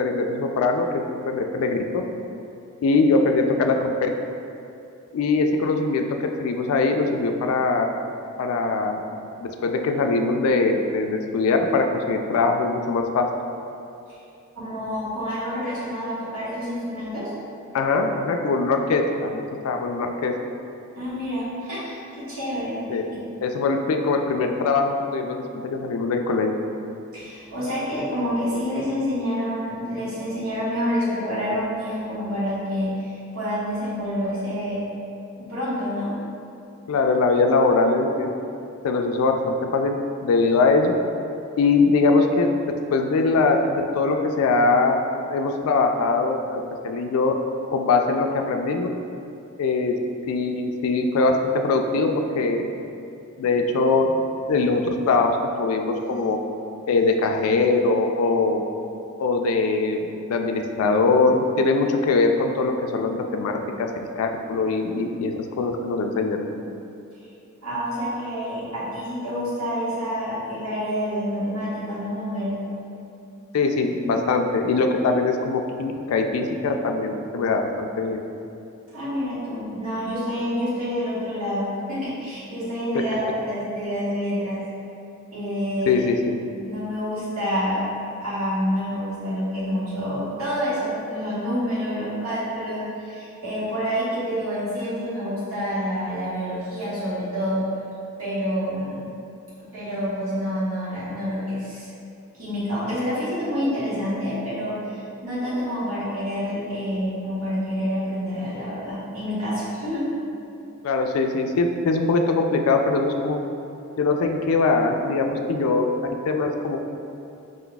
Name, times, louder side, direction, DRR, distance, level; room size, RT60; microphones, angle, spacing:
voice 1, 0.0-2.1 2.8-4.1 5.1-7.9 8.4-9.0 9.4-13.3 17.7-20.4 22.9-23.0 23.4-26.5 36.9-38.3 38.8-40.9 41.6-45.0 45.3-47.3 47.7-48.9 49.6-50.0 50.3-52.7 53.4-54.1 54.5-55.3 55.6-56.4 56.9-58.6 59.2-63.5 63.8-63.9 64.2-66.5 73.5-78.2 82.9-83.0 85.9-86.2 110.8-113.4 114.0-115.8 116.2-116.8, left 3 dB, 75° left, 4 dB, 0.3 m, -22 dB
voice 2, 14.5-17.3 20.9-23.2 27.1-34.8 35.4-36.1 67.6-72.6 78.9-84.7 85.3-86.1 86.6-87.8 88.2-97.6 98.2-99.0 99.6-101.9 102.3-110.1, equal, 75° right, -10 dB, 1.3 m, -28 dB
4.9 x 2.3 x 3.9 m, 2.6 s
head